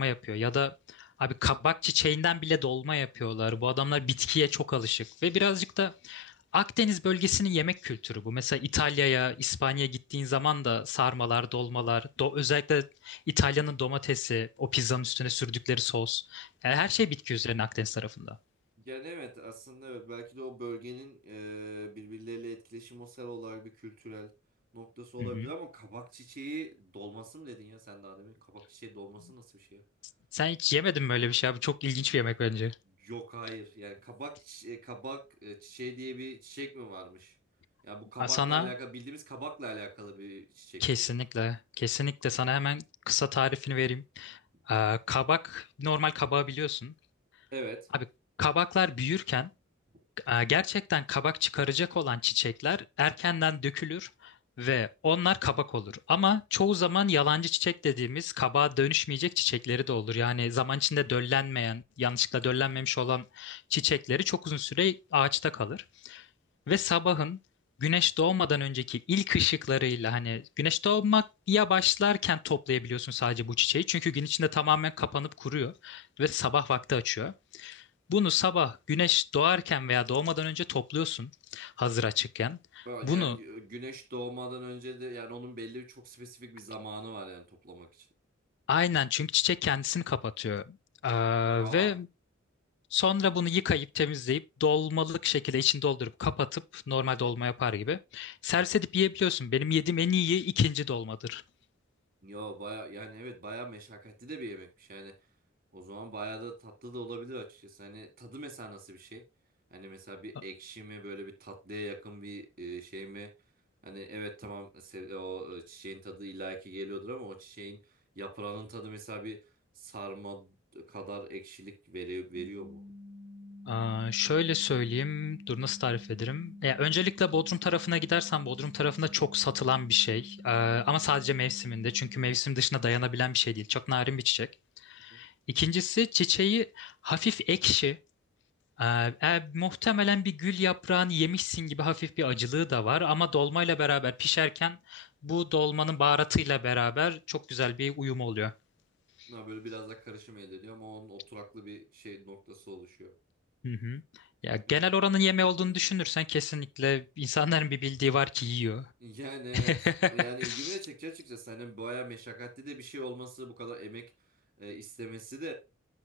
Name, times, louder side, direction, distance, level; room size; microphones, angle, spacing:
voice 1, 0.0-18.4 25.2-25.5 30.3-32.7 38.2-38.7 40.8-44.4 44.7-46.9 48.4-49.5 50.3-66.2 66.7-67.4 67.8-77.8 78.1-83.4 88.7-90.8 91.0-92.1 92.9-101.4 123.7-134.5 134.8-138.0 138.8-148.5 149.2-149.3 153.6-154.0 154.4-158.9 159.5-160.1 160.4-160.8, left 8 dB, 60° left, 0.4 m, -28 dB
voice 2, 18.9-24.3 24.7-29.4 29.7-29.8 33.0-37.3 37.8-41.1 47.5-47.8 82.8-88.0 91.6-91.9 102.2-105.1 105.7-109.2 109.7-113.3 113.8-117.8 118.1-119.4 119.8-122.8 135.1-135.2 149.3-153.1 154.7-154.8 159.0-159.7 160.1-164.0 164.6-165.5, right 1 dB, 45° right, 1.7 m, -42 dB
sound 1, 122.4-132.4, left 2 dB, 30° right, 0.8 m, -48 dB
9.9 x 6.3 x 2.2 m
head